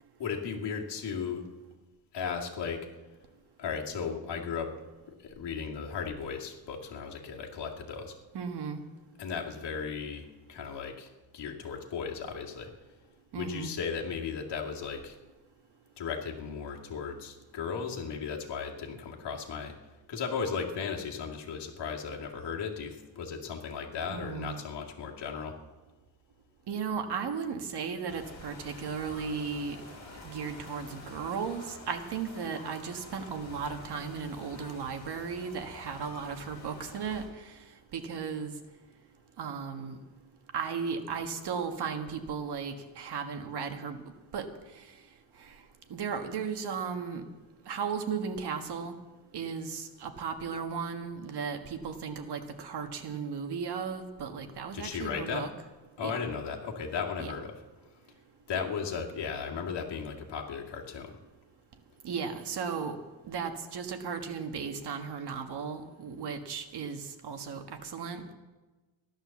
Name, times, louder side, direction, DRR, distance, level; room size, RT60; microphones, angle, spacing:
voice 1, 0.2-1.5 2.1-2.9 3.6-4.7 5.1-8.2 9.2-12.7 13.3-15.2 16.0-19.8 20.1-25.6 54.7-55.5 56.0-57.6 58.5-61.1, left 6 dB, 65° left, 0 dB, 2.2 m, -36 dB
voice 2, 8.3-8.8 13.3-13.7 24.1-24.6 26.7-29.8 30.2-37.5 37.9-38.5 39.4-40.0 40.5-44.0 44.3-44.5 45.4-45.6 45.9-47.2 47.6-48.9 49.3-55.5 56.0-56.2 57.2-57.3 62.0-63.0 63.3-68.3, right 6 dB, 60° right, 6 dB, 1.6 m, -35 dB
sound 1, 28.1-37.3, left 2 dB, 40° left, 4.7 m, -48 dB
15.0 x 11.5 x 7.2 m, 1.2 s
wide cardioid pair, 175°, 45 cm